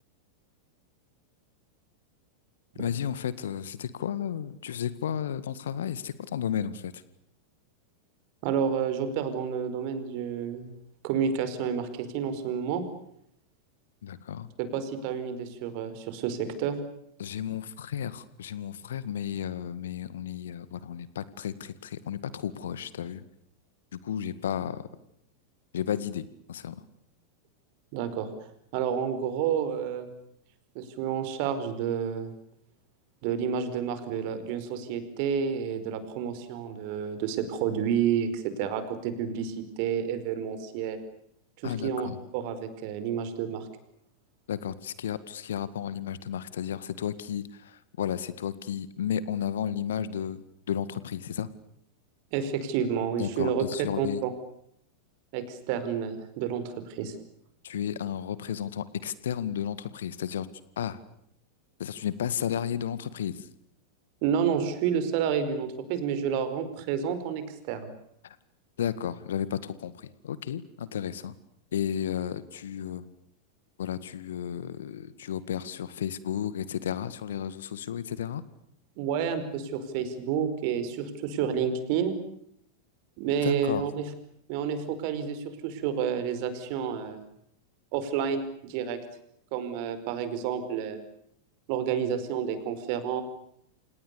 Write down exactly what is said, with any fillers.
Vas-y, en fait, euh, c'était quoi? euh, Tu faisais quoi euh, dans le travail? C'était quoi ton domaine, en fait? Alors, euh, j'opère dans le domaine du communication et marketing en ce moment. D'accord. Je ne sais pas si tu as une idée sur, euh, sur ce secteur. J'ai mon frère, j'ai mon frère, mais, euh, mais on est, euh, voilà, on n'est pas très, très, très, on n'est pas trop proche, t'as vu? Du coup, j'ai pas, j'ai pas d'idée, sincèrement. D'accord. Alors, en gros, euh, je suis en charge de, de l'image de marque de la- d'une société et de la promotion de, de ses produits, et cetera. Côté publicité, événementiel, tout ce Ah, qui est en d'accord. rapport avec euh, l'image de marque. D'accord. Tout ce qui a, tout ce qui a rapport à l'image de marque, c'est-à-dire, c'est toi qui, voilà, c'est toi qui mets en avant l'image de, de l'entreprise, c'est ça? Effectivement, oui, je suis le D'accord. Et sur les, représentant externe de l'entreprise. tu es un représentant externe de l'entreprise, c'est-à-dire, tu- ah, c'est-à-dire, tu n'es pas salarié de l'entreprise. Non, non, je suis le salarié d'une entreprise, mais je la représente en externe. D'accord, j'avais pas trop compris. Ok, intéressant. Et euh, tu, euh, voilà, tu, euh, tu opères sur Facebook, et cetera, sur les réseaux sociaux, et cetera. Ouais, un peu sur Facebook et surtout sur LinkedIn, mais D'accord, on est, mais on est focalisé surtout sur euh, les actions euh, offline directes, comme euh, par exemple euh, l'organisation des conférences,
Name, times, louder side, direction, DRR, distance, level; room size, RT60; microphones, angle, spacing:
voice 1, 2.8-6.9 14.0-14.5 17.2-23.2 23.9-24.8 25.7-26.8 41.6-42.2 44.5-51.5 53.2-54.2 57.6-60.5 60.8-61.0 61.8-63.5 68.8-71.3 71.7-73.1 73.8-78.4 83.4-83.8, left 9 dB, 60° left, 16 dB, 1.8 m, -33 dB
voice 2, 8.4-10.7 11.0-12.8 14.6-16.8 27.9-28.3 28.7-30.1 30.7-32.3 33.2-41.0 41.6-43.7 52.3-53.6 54.0-54.3 55.3-57.2 64.2-67.9 79.0-82.1 83.2-84.1 84.5-87.2 87.9-89.0 89.5-91.0 91.7-93.2, right 7 dB, 45° right, 11 dB, 5.0 m, -30 dB
29.0 x 28.5 x 6.9 m, 0.73 s
figure-of-eight pair, 90°, 0 cm